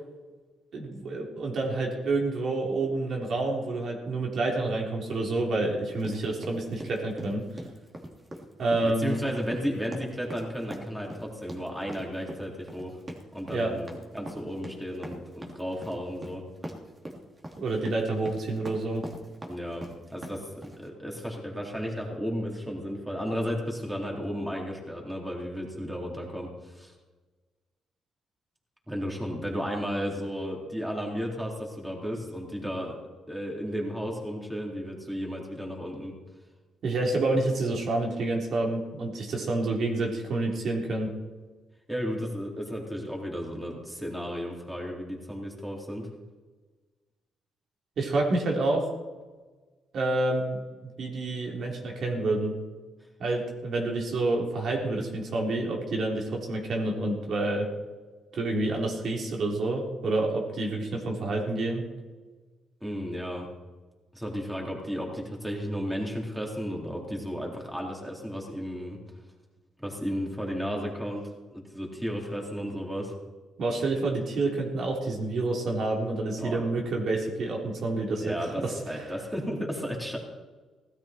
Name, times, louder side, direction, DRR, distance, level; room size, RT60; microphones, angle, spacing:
voice 1, 0.7-7.5 8.6-9.2 13.5-13.7 17.6-19.0 36.8-41.1 48.0-48.9 49.9-52.6 53.2-57.7 58.3-61.8 73.6-79.0, right 2 dB, 60° right, -1 dB, 3.6 m, -28 dB
sound 1, 6.0-20.9, right 1 dB, 25° right, 3.1 m, -42 dB
voice 2, 8.8-12.9 13.3-16.4 19.5-26.9 28.9-33.0 33.3-36.1 41.9-46.1 62.8-63.5 64.1-69.0 69.8-73.1 76.4-76.7 78.2-80.2, equal, 5° right, -1 dB, 3.9 m, -34 dB
17.0 x 13.5 x 4.5 m, 1.3 s
cardioid pair, 90°, 0 cm